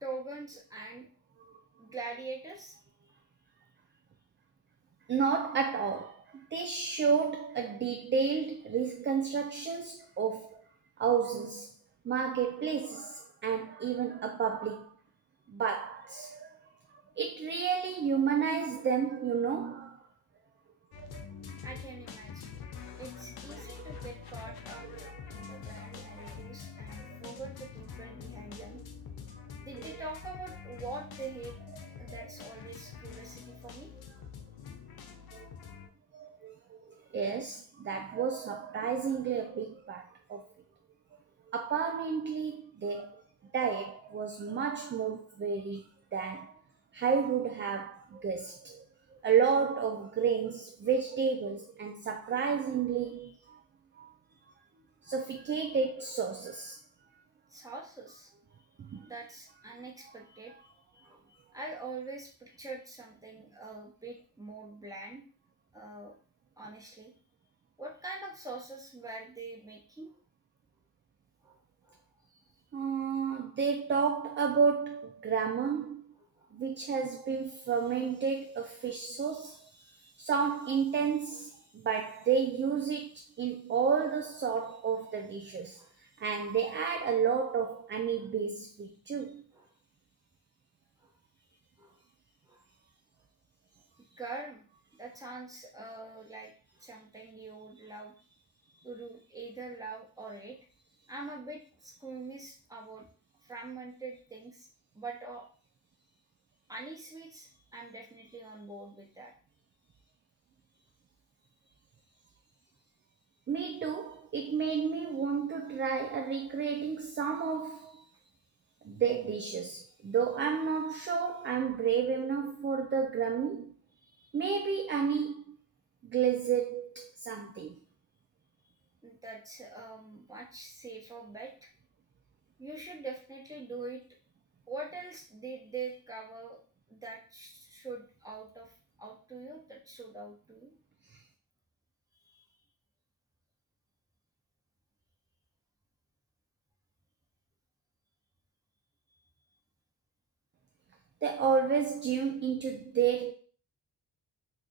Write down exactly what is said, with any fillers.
Togans and gladiators? Not at all. They showed a detailed reconstructions of houses, marketplaces, and even a public baths. It really humanized them, you know. I can imagine. It's easy to get caught up in the grand narratives and forget the people behind them. Did they talk about what they hate? That's always curiosity for me. Yes, that was surprisingly a big part of it. Apparently, their diet was much more varied than I would have guessed. A lot of grains, vegetables, and surprisingly sophisticated sauces. Sauces. That's unexpected. I always pictured something a bit more bland, uh, honestly. What kind of sauces were they making? Uh, they talked about grama, which has been fermented a fish sauce. Sound intense, but they use it in all the sort of the dishes, and they add a lot of honey-based sweet too. Girl, that sounds uh, like something you would love to do, either love or hate. I'm a bit squeamish about fermented things, but uh, honey sweets, I'm definitely on board with that. Me too. It made me want to try uh, recreating some of their dishes, though I'm not sure I'm brave enough for the Grammy. Maybe honey glazed something. That's a much safer bet. You should definitely do it. What else did they cover that should out of out to you? That should out to you. They always tune into their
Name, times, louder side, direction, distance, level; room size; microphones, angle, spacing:
voice 1, 0.0-1.1 1.8-2.8 3.1-3.2 21.6-22.6 23.0-24.8 25.2-28.8 29.6-31.5 32.0-33.9 53.2-53.3 54.3-54.4 57.5-58.3 58.9-65.2 65.7-66.2 66.6-67.1 67.8-70.2 71.4-72.4 76.4-76.5 78.8-78.9 81.0-81.4 85.7-85.9 89.5-89.7 91.0-91.1 91.8-92.0 92.4-92.6 94.2-94.6 95.0-98.1 98.6-100.6 101.1-103.1 103.4-104.7 104.9-105.5 106.7-109.3 124.0-124.4 129.0-131.7 132.6-134.0 134.7-136.6 136.9-140.7 142.2-142.4, right 3 dB, 10° right, 1.1 m, -44 dB
voice 2, 5.1-10.6 11.0-11.7 12.0-14.9 15.5-16.5 17.2-20.0 21.0-21.3 23.5-24.0 24.5-24.6 24.9-25.0 25.3-26.4 27.0-27.3 28.6-28.7 32.0-32.2 35.3-35.5 36.1-36.8 37.1-40.4 41.5-43.2 43.5-45.8 46.1-46.5 46.9-48.9 49.1-53.6 54.0-54.1 55.0-56.8 58.8-59.1 72.7-76.0 76.5-79.7 80.0-85.8 86.2-89.4 113.5-118.0 118.8-123.7 124.3-125.6 126.0-127.8 151.2-153.3, right 6 dB, 30° right, 0.4 m, -31 dB
sound 1, 20.9-35.9, left 7 dB, 65° left, 0.6 m, -46 dB
2.7 x 2.4 x 3.7 m
cardioid pair, 55°, 40 cm